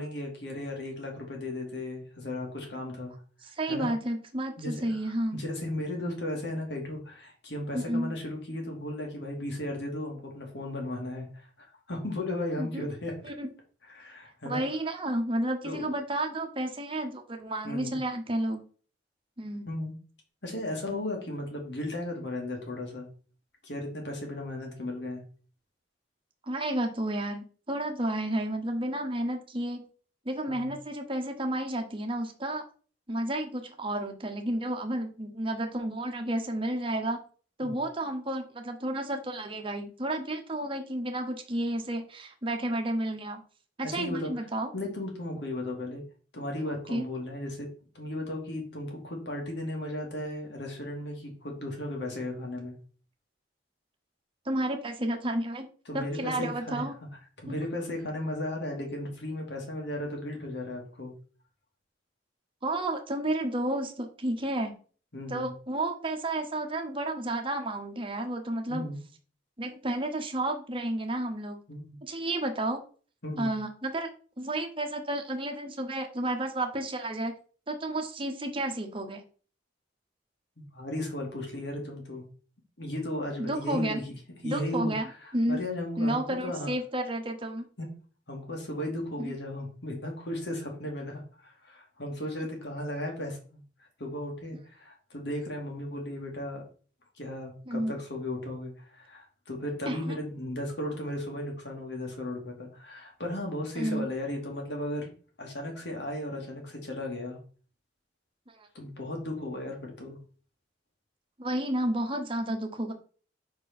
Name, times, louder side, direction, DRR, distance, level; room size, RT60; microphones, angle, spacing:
voice 1, 0.0-3.1 3.7-3.9 4.6-5.0 5.3-11.5 11.9-13.2 13.9-14.6 15.6-15.9 17.6-18.0 19.7-19.9 20.4-23.1 23.6-25.2 30.5-30.7 37.6-37.8 43.8-44.3 44.7-46.0 46.3-47.7 47.9-52.7 55.9-56.8 57.4-61.1 65.1-65.5 68.7-69.0 71.7-72.0 73.2-73.5 80.7-82.2 82.8-84.1 84.4-84.9 85.5-86.7 87.8-87.9 88.3-93.6 94.0-96.6 97.2-105.1 105.4-107.4 108.7-110.2, left 1 dB, 65° left, 1 dB, 2.3 m, -35 dB
voice 2, 3.4-5.4 7.7-8.1 12.6-12.9 13.2-13.5 14.4-18.6 19.4-19.7 26.5-29.9 30.2-32.6 33.1-37.2 37.6-43.4 43.8-44.7 46.9-47.0 54.4-55.7 55.9-57.0 57.4-57.5 62.6-64.7 65.3-68.9 69.6-71.6 72.0-72.8 73.4-74.1 74.4-77.4 77.7-79.2 83.4-84.0 84.4-85.0 85.3-85.6 86.0-87.7 89.2-89.3 97.7-97.9 99.9-100.2 103.8-104.1 108.5-108.7 111.4-112.9, right 1 dB, 30° right, 4 dB, 1.1 m, -31 dB
4.8 x 4.5 x 6.0 m, 0.41 s
head